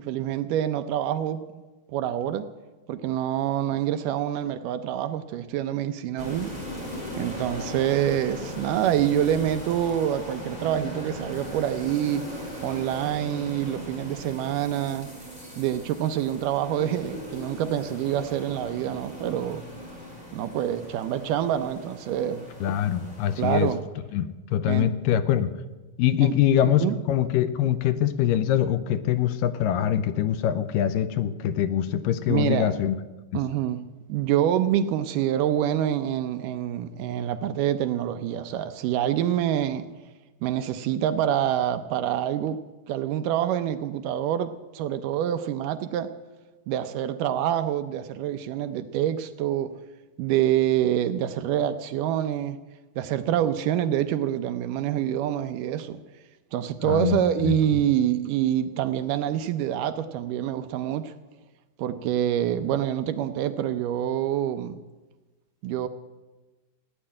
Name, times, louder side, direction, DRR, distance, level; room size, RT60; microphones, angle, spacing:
voice 1, 0.0-1.4 1.9-2.5 2.9-6.5 7.2-12.3 12.6-15.1 15.6-19.6 20.3-22.5 23.4-23.8 24.7-24.9 26.2-26.3 26.8-27.0 32.3-32.7 33.3-39.9 40.4-42.6 42.9-46.1 46.7-49.7 50.2-52.6 53.0-56.0 56.5-61.1 61.8-64.8 65.6-65.9, right 11 dB, 75° right, 9 dB, 2.1 m, -26 dB
sound 1, 6.2-23.7, equal, 10° left, 4.1 m, -39 dB
voice 2, 22.6-23.7 24.1-25.5 26.0-33.0 33.3-33.4 56.8-57.5, left 10 dB, 80° left, 12 dB, 2.3 m, -24 dB
16.0 x 10.0 x 8.6 m, 1.2 s
omnidirectional pair, 4.1 m